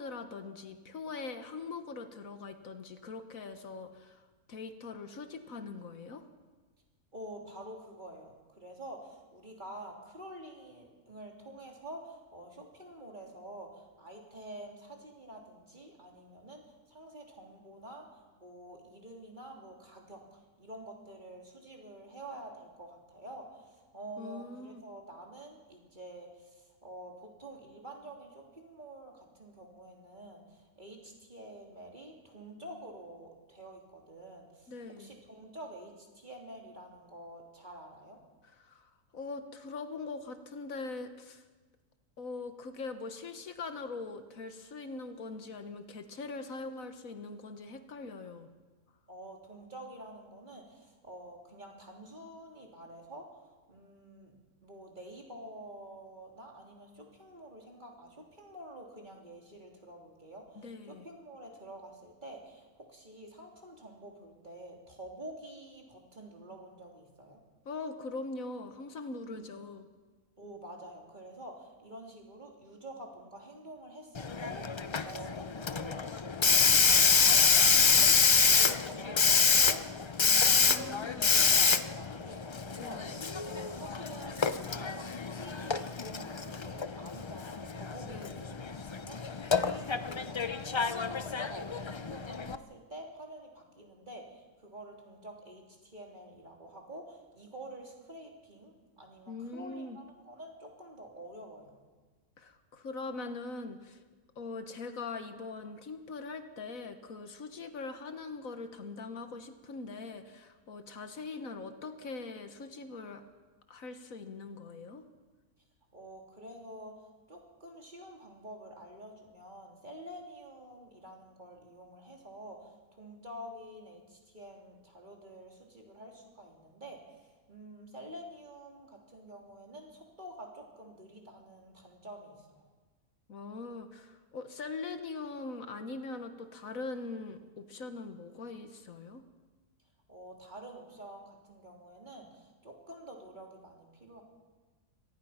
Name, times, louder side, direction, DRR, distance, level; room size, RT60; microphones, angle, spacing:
voice 1, 0.0-6.3 24.2-24.8 34.7-35.1 38.6-41.4 42.2-48.5 60.5-61.1 67.6-69.8 80.2-81.3 82.8-83.2 88.1-88.5 99.3-100.0 102.4-104.0 104.3-113.2 113.7-115.1 133.3-139.2, left 3 dB, 75° left, 9 dB, 1.7 m, -42 dB
voice 2, 7.1-38.2 49.1-54.3 54.6-67.4 69.2-69.5 70.4-76.1 76.5-101.8 115.9-116.9 117.3-132.7 140.1-144.2, right 1 dB, 35° right, 0 dB, 3.5 m, -48 dB
Hiss, 74.2-92.6, left 5 dB, 50° left, 0.3 m, -27 dB
25.0 x 18.5 x 5.8 m, 1.3 s
omnidirectional pair, 1.4 m